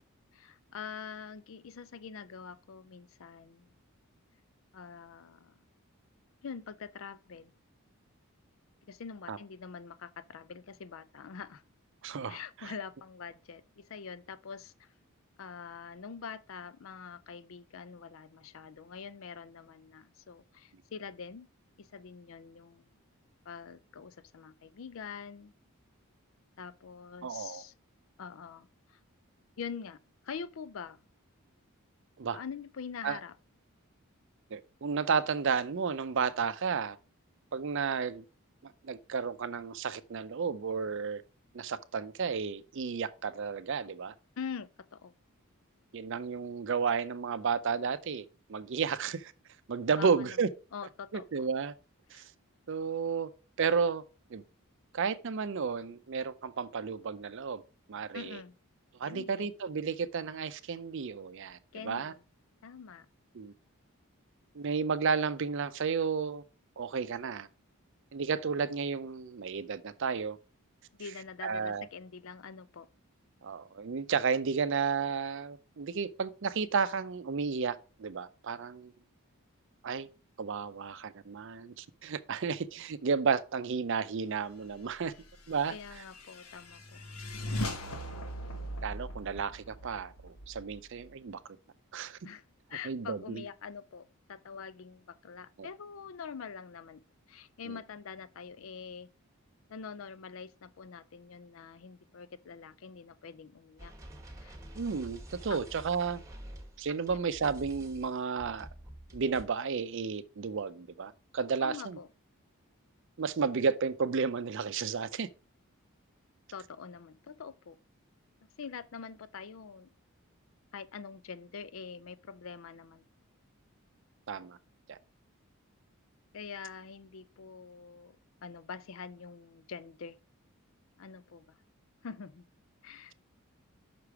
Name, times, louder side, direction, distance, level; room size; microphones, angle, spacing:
voice 1, 0.3-3.7 4.7-5.5 6.4-7.5 8.9-11.6 12.3-14.9 15.4-21.5 21.8-22.9 23.5-25.5 26.6-27.7 28.2-29.0 29.6-30.0 30.2-31.0 32.3-33.4 44.4-45.1 50.0-50.4 50.7-51.4 52.1-52.3 58.1-58.5 59.1-59.5 61.7-62.2 62.6-63.1 70.9-72.9 85.7-87.0 92.2-92.4 92.7-97.0 97.3-99.1 99.7-103.9 104.4-104.6 105.5-105.6 107.4-107.5 111.6-112.1 116.5-117.8 118.6-119.9 120.7-123.0 126.3-128.2 128.4-130.2 131.0-131.6 132.0-132.4 132.8-133.1, left 6 dB, 65° left, 0.4 m, -45 dB
voice 2, 12.0-12.7 27.2-27.6 32.2-32.4 33.0-33.2 34.5-37.0 37.5-38.2 38.6-41.2 41.5-44.1 45.9-49.3 49.7-50.5 51.1-51.7 52.1-52.3 52.7-53.3 53.6-54.0 54.3-54.4 54.9-57.6 57.9-58.4 59.0-61.6 61.8-62.1 63.3-63.5 64.5-66.4 66.8-67.5 68.1-70.4 71.4-71.9 73.4-78.9 79.8-80.1 80.4-85.1 85.5-86.0 88.8-91.4 91.9-92.2 92.8-93.4 95.6-95.7 97.7-97.8 104.8-106.2 106.8-108.7 109.1-112.0 113.2-115.3 124.3-124.6 124.9-125.0, right 5 dB, 55° right, 0.5 m, -32 dB
sound 1, 85.5-91.1, equal, 90° left, 1.2 m, -40 dB
sound 2, 103.8-109.4, right 1 dB, 15° right, 1.1 m, -48 dB
6.0 x 4.9 x 4.7 m
head